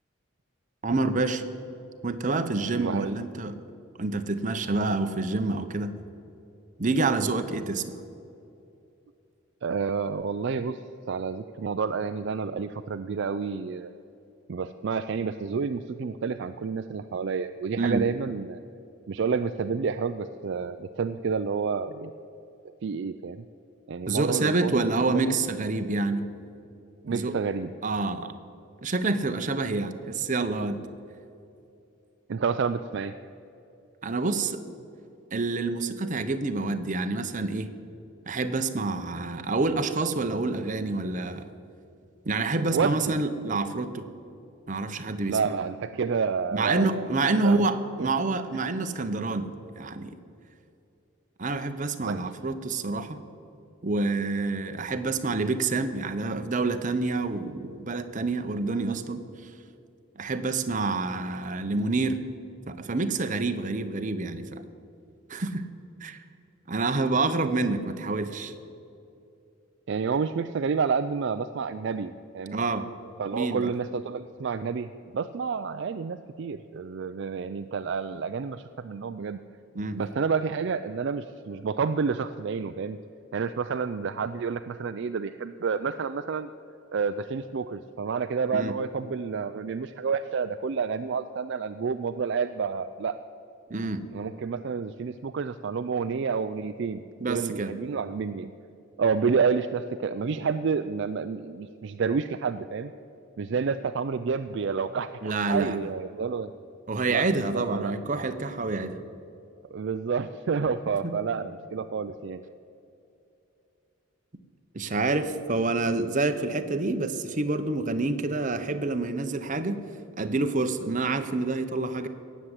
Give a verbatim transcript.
عمر باشا، وانت بقى في الجيم واحد. ولا انت وانت بتتمشى بقى او في الجيم او كده، بيجي على ذوقك ايه تسمع؟ أه والله بص، على ذكر موضوع الأغاني ده، أنا بقالي فترة كبيرة قوي ما بسمعش يعني. بس ذوقي الموسيقي مختلف عن كل الناس اللي حواليا، ودي حاجة دايما امم مش هقول لك بتسبب لي إحراج، بس آه، بتسبب كده اللي هو في إيه، فاهم؟ يعني ذوق معظم ثابت الأصوات ولا هو بالنسبة لي ميكس غريب يعني؟ ميكس ذوق. غريب. اه، شكلك تبقى شبهي يعني، بس يلا ودي. أنت مثلا بتسمع إيه؟ انا بص، ال- الموسيقى تعجبني بودي يعني مثلا ايه. احب اسمع، اقول اشخاص ولا اقول اغاني ولا، يعني احب اسمع ودي. مثلا لعفروتو. ما اعرفش حد لا بيسمع، لا، أنت كده. مع لا انه لا، مع انه هو أنت مع هو مع انه اسكندراني يعني. انا بحب اسمع أنت لعفروتو الصراحة. واحب اسمع لبيك سام، يعني ده في دولة تانية وبلد تانية، اردني اصلا. احب اسمع لمنير. ف- فميكس غريب غريب غريب يعني. ف انا هبقى اغرب منك، ما تحاولش. يعني هو مش ميكس غريب على قد ما بسمع أجنبي، فاهمني؟ اه، فاللي هو مين كل بقى؟ الناس تقول لك بتسمع أجنبي، بسمع عادي ناس كتير. يعني أنت ال- الأجانب مش أكتر منهم بجد. بس انا امم بقى في حاجه ان انا مش مش بطبل لشخص بعينه، فاهم؟ يعني مش مثلا زي حد يقول لك مثلا ايه ده بيحب مثلا مثلا ذا شين سموكرز، فمعنى كده بقى ان هو امم يطبل، آه، ما بيعملوش حاجه وحشه، ده كل اغانيه وعاوز استنى الالبوم وافضل قاعد بقى. لا، انا امم ممكن مثلا ذا شين سموكرز اسمع لهم اغنيه او اغنيتين دول بس اللي كده. حلوين وعاجبني. اه، بيلي ايليش نفس الكلام، مفيش حد ما ما مش مش درويش لحد، فاهم؟ مش زي الناس بتاعت عمرو دياب، لو كح لا كحه لا لا، يفضلوا. لا وهيعيدها لا لا، طبعا، هيكح الكحة ويعيدها. بالظبط. ف- فلا مش كده خالص يعني. مش عارف، هو انا زيك في الحتة دي، بس في برضو مغنيين كده احب لما ينزل حاجة اديله فرصة، ان انا عارف ان ده هيطلع حاجة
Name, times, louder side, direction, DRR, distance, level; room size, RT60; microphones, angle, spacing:
voice 1, 0.8-1.4 2.0-3.6 4.0-5.9 6.8-7.8 17.8-18.0 24.1-26.3 27.1-27.3 27.8-28.4 28.8-30.8 34.0-34.6 35.3-37.7 38.3-41.5 42.3-44.1 44.7-45.4 46.5-50.2 51.4-53.2 53.8-59.2 60.2-62.2 62.7-64.6 65.3-65.7 66.0-66.2 66.7-68.5 72.5-72.9 73.3-73.7 79.7-80.0 88.5-88.7 93.7-94.0 97.2-97.7 105.2-105.8 106.9-109.0 111.0-111.2 114.7-119.8 120.2-122.1, right 3 dB, 40° right, 8 dB, 0.8 m, -27 dB
voice 2, 2.7-3.1 9.6-13.9 14.5-18.6 19.1-22.1 22.8-23.4 23.9-25.4 27.0-27.7 32.3-33.1 42.7-43.1 45.2-47.6 48.0-48.1 52.0-52.2 69.9-72.6 73.2-74.9 75.1-79.4 79.9-83.0 83.3-86.5 86.9-93.2 94.1-98.5 99.0-102.9 103.4-106.5 107.1-107.2 107.5-108.0 109.7-112.4, right 5 dB, 60° right, 9 dB, 0.4 m, -29 dB
17.5 x 7.3 x 8.1 m, 2.7 s
head